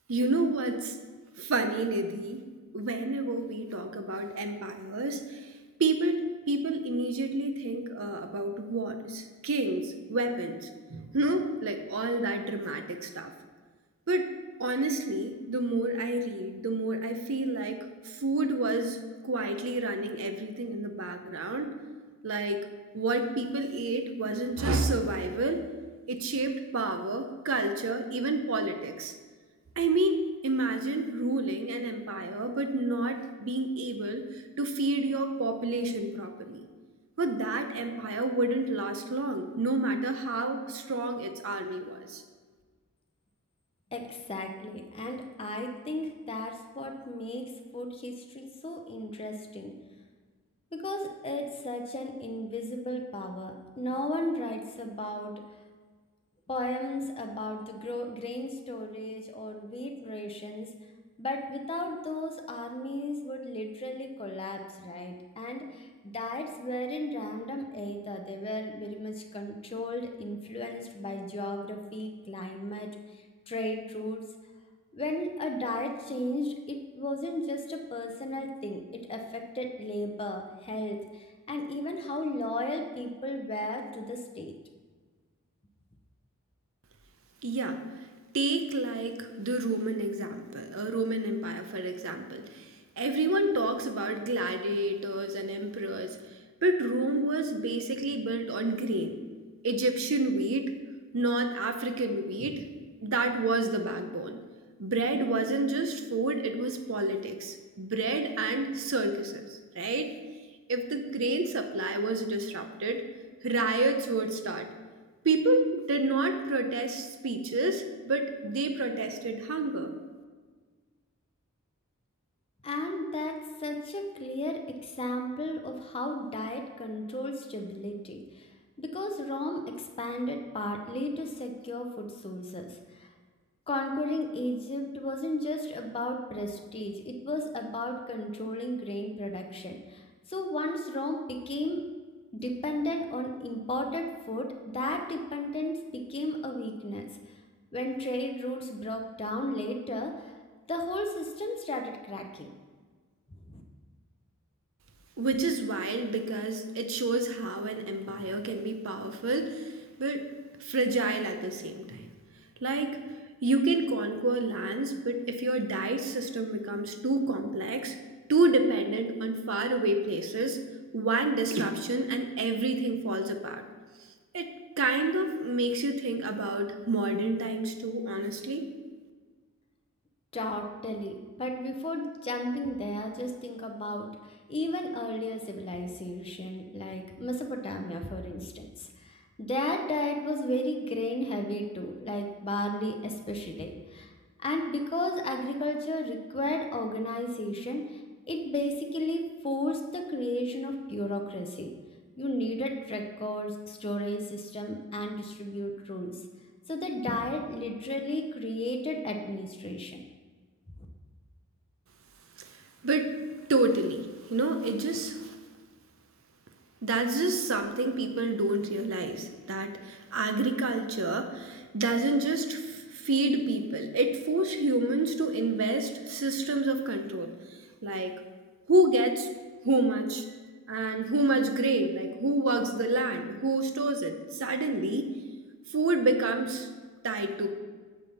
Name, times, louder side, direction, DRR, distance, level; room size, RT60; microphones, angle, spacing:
voice 1, 0.1-1.0 1.4-2.4 2.7-5.4 5.8-13.3 14.1-14.3 14.6-21.7 22.2-22.6 22.9-25.6 26.1-29.1 29.8-36.7 37.2-42.2 87.4-87.8 88.3-92.6 93.0-96.2 96.6-99.2 99.6-100.8 101.1-102.7 103.0-104.4 104.8-110.1 110.7-113.0 113.4-114.7 115.2-119.9 155.2-159.7 160.0-160.3 160.6-162.1 162.6-163.0 163.4-168.0 168.3-170.7 170.9-173.7 174.3-174.5 174.8-178.7 212.4-212.5 212.8-213.2 213.5-215.3 216.8-227.3 227.8-228.2 228.7-229.3 229.6-230.2 230.7-235.2 235.7-236.7 237.0-237.5, right 2 dB, 65° right, 7 dB, 0.7 m, -29 dB
voice 2, 43.9-47.4 47.7-49.7 50.7-55.3 56.5-60.7 61.2-72.9 73.5-74.2 74.9-81.0 81.5-84.5 122.6-128.4 128.8-129.6 130.0-132.7 133.7-140.0 140.3-141.8 142.3-144.5 144.7-147.1 147.7-150.3 150.7-152.5 153.5-153.6 180.3-184.1 184.5-194.1 194.4-197.8 198.3-201.7 202.2-206.2 206.7-210.0, left 1 dB, 25° left, 5 dB, 0.6 m, -34 dB
9.3 x 3.5 x 7.0 m, 1.5 s
head